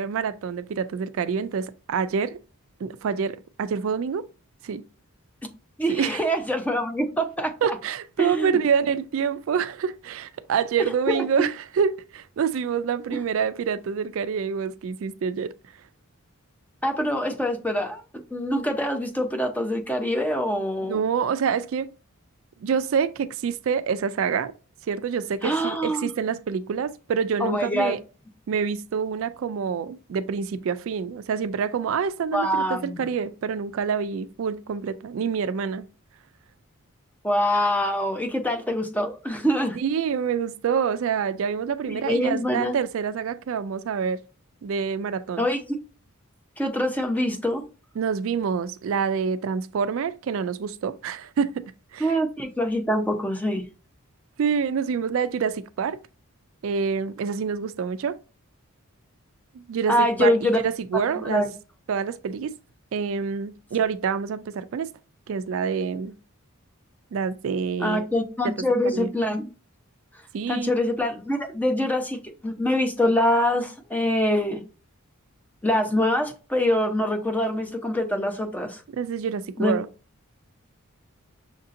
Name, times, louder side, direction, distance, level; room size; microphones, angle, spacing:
voice 1, 0.0-2.4 2.8-4.3 4.6-4.8 5.9-6.2 7.6-15.5 20.9-21.9 22.6-24.5 24.9-28.0 28.5-35.9 39.8-44.2 44.6-45.5 48.0-52.2 54.4-56.0 56.6-58.2 59.5-61.5 61.9-62.5 62.9-64.9 65.3-66.1 67.1-68.1 68.4-68.5 68.9-69.1 70.3-70.7 79.0-79.9, right 6 dB, 65° right, 0.3 m, -27 dB
voice 2, 5.8-7.7 8.2-8.6 11.1-11.2 13.1-13.2 16.8-18.0 18.3-21.0 25.4-26.1 27.4-27.9 32.3-33.0 37.2-39.8 41.9-42.7 45.4-45.6 46.6-47.6 52.0-53.7 59.9-60.6 61.2-61.5 67.8-69.5 70.5-74.6 75.6-78.8 79.6-79.7, equal, 5° left, 0.6 m, -24 dB
6.4 x 2.7 x 2.5 m
head